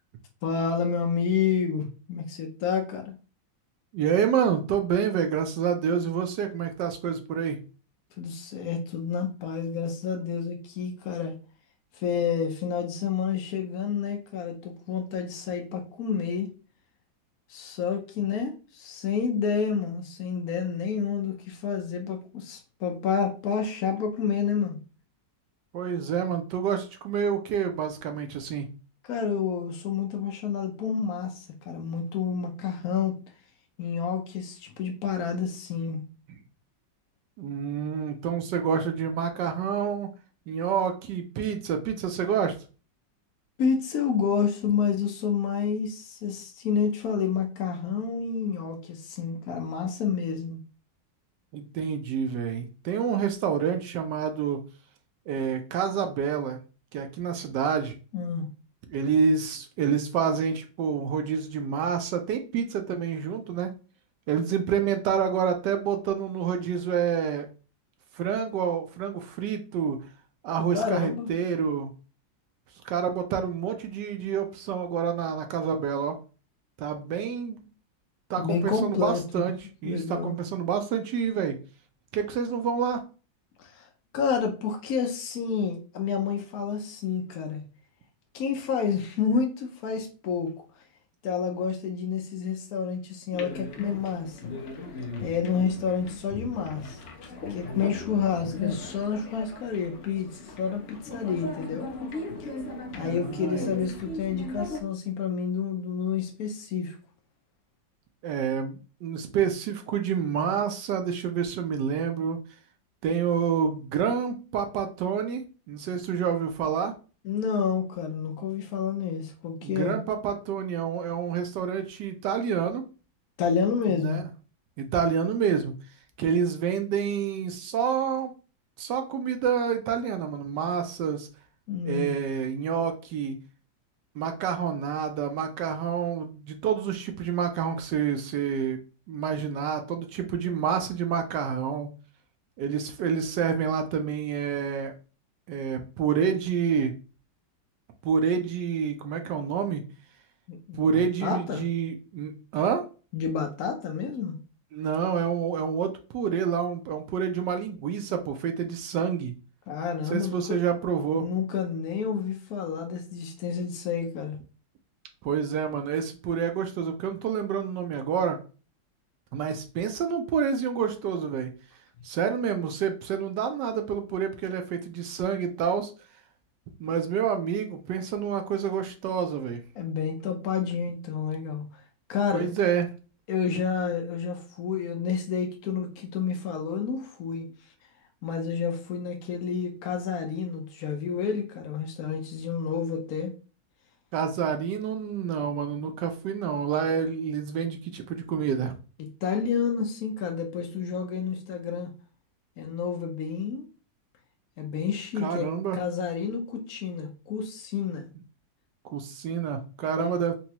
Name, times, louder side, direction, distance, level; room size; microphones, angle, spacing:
voice 1, 0.4-3.1 8.2-11.4 11.9-16.5 17.5-24.8 29.1-33.1 33.8-36.0 43.6-50.6 58.1-58.5 70.7-71.3 78.4-79.5 79.8-80.4 83.6-83.9 84.1-87.6 88.3-90.5 91.2-94.5 95.2-97.0 97.5-101.9 102.4-102.5 102.9-107.0 117.2-120.0 123.4-124.2 131.7-132.2 150.5-151.6 153.1-154.4 159.7-160.6 161.2-164.4 179.8-181.6 182.1-182.5 183.3-187.5 188.2-193.3 199.2-201.9 202.6-203.7 204.6-208.1 210.0-210.1, left 6 dB, 70° left, 0.9 m, -29 dB
voice 2, 3.9-7.6 25.7-28.7 37.4-40.1 40.5-42.5 51.5-54.7 55.3-56.6 56.9-58.0 58.9-63.7 64.3-67.5 68.1-70.0 70.4-71.9 72.8-76.1 76.8-77.7 78.3-79.5 79.8-81.6 82.1-83.0 102.9-103.7 108.2-112.4 113.0-116.9 119.6-122.8 123.9-124.3 124.8-125.7 126.2-128.3 128.8-131.3 131.8-133.4 134.1-138.8 139.1-141.9 142.6-144.9 145.5-147.0 148.0-149.9 150.8-152.9 154.7-159.3 160.1-161.3 165.2-168.4 169.3-171.5 172.0-175.9 176.8-179.6 182.3-182.9 194.1-198.7 205.2-205.8 208.9-210.3, right 7 dB, 75° right, 1.1 m, -28 dB
sound 1, 93.3-104.8, left 3 dB, 90° left, 0.6 m, -37 dB
4.0 x 2.3 x 2.8 m
omnidirectional pair, 2.1 m